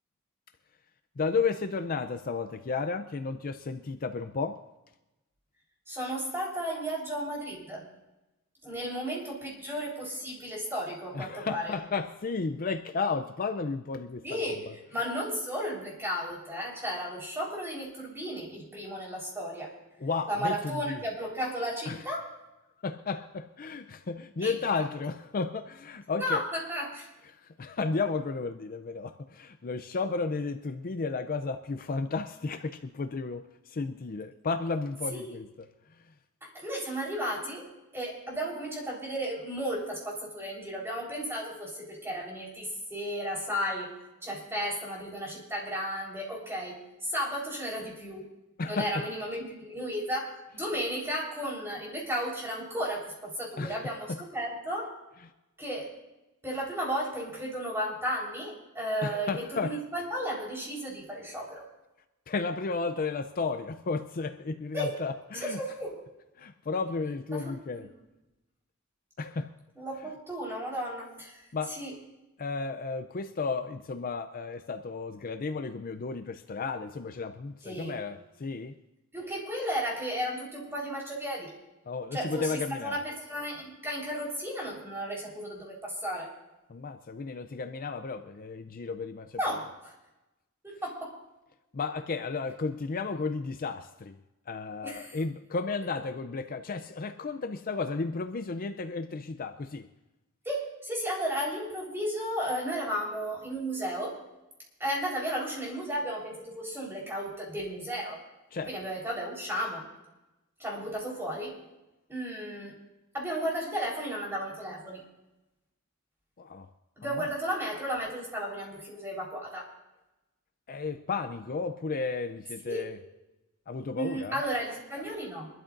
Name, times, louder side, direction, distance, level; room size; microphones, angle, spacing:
voice 1, 1.2-4.6 11.1-14.5 20.0-21.0 21.9-22.1 22.8-26.4 27.2-36.0 48.6-49.0 53.6-54.2 55.2-55.3 59.0-59.8 62.3-65.6 66.4-67.9 69.2-69.5 71.5-71.8 72.4-78.8 81.9-83.0 86.7-89.4 91.7-94.2 94.5-99.9 108.5-108.7 116.4-116.7 117.0-117.3 120.7-123.0 123.7-124.4, left 4 dB, 40° left, 0.5 m, -33 dB
voice 2, 5.9-7.8 8.6-11.7 14.2-14.6 14.9-19.7 20.3-22.3 24.4-24.5 26.2-27.1 35.1-35.3 36.5-37.6 37.9-43.9 44.2-48.2 48.6-54.9 55.6-55.9 56.4-61.6 64.7-64.9 65.4-66.0 67.4-67.9 69.8-71.4 71.8-71.9 77.6-78.0 79.1-81.5 82.1-82.5 82.8-86.3 89.4-89.9 90.6-91.1 94.8-95.1 100.4-104.1 104.8-108.2 108.7-109.8 110.6-111.5 112.1-112.7 113.1-115.0 117.0-119.7 122.7-122.9 123.9-125.5, equal, 10° right, 4.3 m, -34 dB
24.5 x 12.5 x 2.6 m
head